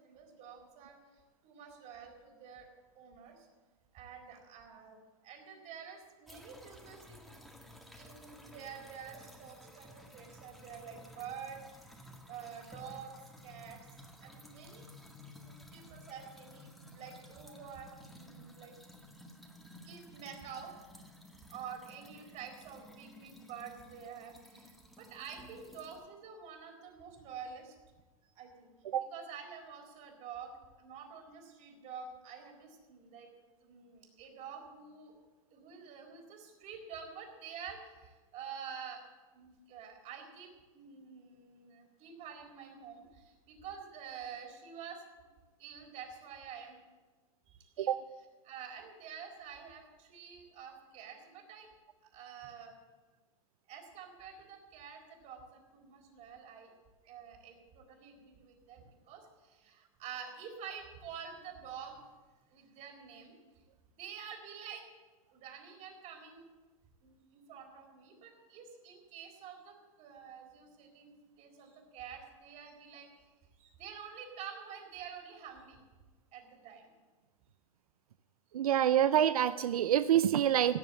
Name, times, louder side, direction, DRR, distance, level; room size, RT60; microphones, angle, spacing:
voice 1, 0.0-2.7 3.0-3.5 3.9-7.4 8.0-11.6 11.9-13.2 13.4-13.9 14.2-14.9 15.4-18.7 19.8-20.7 21.5-27.7 28.3-28.7 29.1-30.5 30.8-33.3 33.6-35.1 35.5-39.0 39.3-45.0 45.6-46.8 47.5-47.9 48.4-51.7 52.1-52.7 53.7-56.7 57.1-62.1 62.5-63.3 64.0-64.8 65.3-66.5 67.0-75.8 76.3-76.9, right 7 dB, 40° right, 2 dB, 4.3 m, -48 dB
sound 1, 6.3-26.0, left 1 dB, ahead, 1.7 m, -55 dB
voice 2, 78.5-80.8, right 10 dB, 85° right, 13 dB, 0.5 m, -27 dB
16.5 x 7.3 x 8.6 m, 1.3 s
hypercardioid pair, 115°, 18 cm